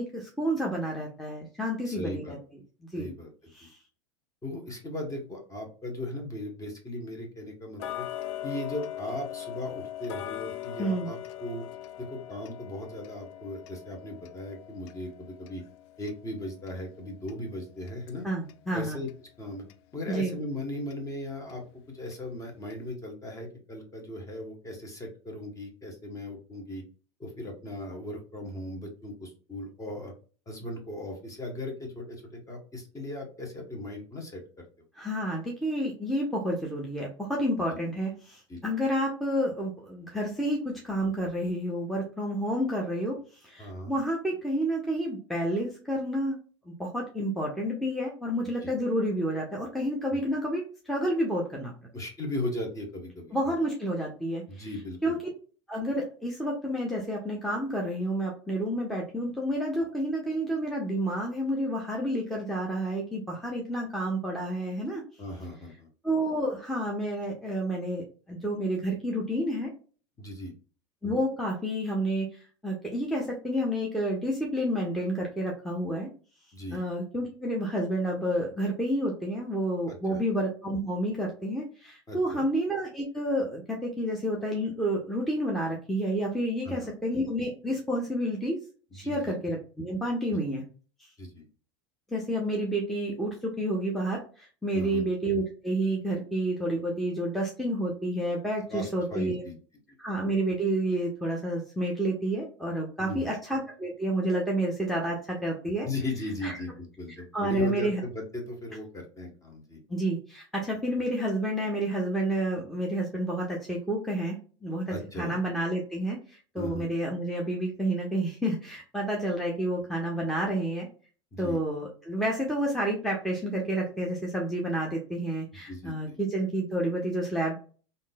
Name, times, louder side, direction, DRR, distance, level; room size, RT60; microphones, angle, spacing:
voice 1, 0.0-2.4 2.9-3.1 3.5-3.8 10.8-11.1 18.2-19.0 20.1-20.3 35.0-46.4 46.7-51.7 53.3-54.7 55.0-55.2 55.7-65.0 66.0-69.7 71.0-72.3 72.6-76.1 76.7-88.6 88.9-90.6 91.0-91.1 92.1-99.4 100.0-105.9 106.4-106.6 107.3-108.0 109.9-120.9 121.4-127.6, right 1 dB, ahead, -2 dB, 0.8 m, -30 dB
voice 2, 1.8-2.4 2.9-3.3 3.6-3.7 4.4-8.0 8.4-11.6 12.0-15.6 16.0-18.2 18.7-19.1 19.4-19.6 19.9-26.8 27.2-30.1 30.5-34.4 38.5-38.6 43.6-43.9 48.6-48.7 50.1-50.2 51.9-53.5 54.5-55.2 65.2-65.9 70.2-70.5 76.5-76.8 79.9-80.2 82.1-82.5 86.6-86.9 88.9-89.3 90.3-90.4 91.2-91.4 94.7-95.1 98.7-99.6 103.0-103.3 105.8-109.8 114.9-115.4 116.6-116.8 121.3-121.6 125.7-126.2, left 1 dB, 20° left, 2 dB, 1.2 m, -37 dB
Tick-tock, 7.8-18.6 19.1-19.2 19.7-19.8 20.3-20.4 20.9-21.0 21.5-21.6 22.1-22.2 22.7-22.8, left 12 dB, 60° left, 0.4 m, -41 dB
3.6 x 2.6 x 2.3 m, 0.39 s
hypercardioid pair, 95°, 16 cm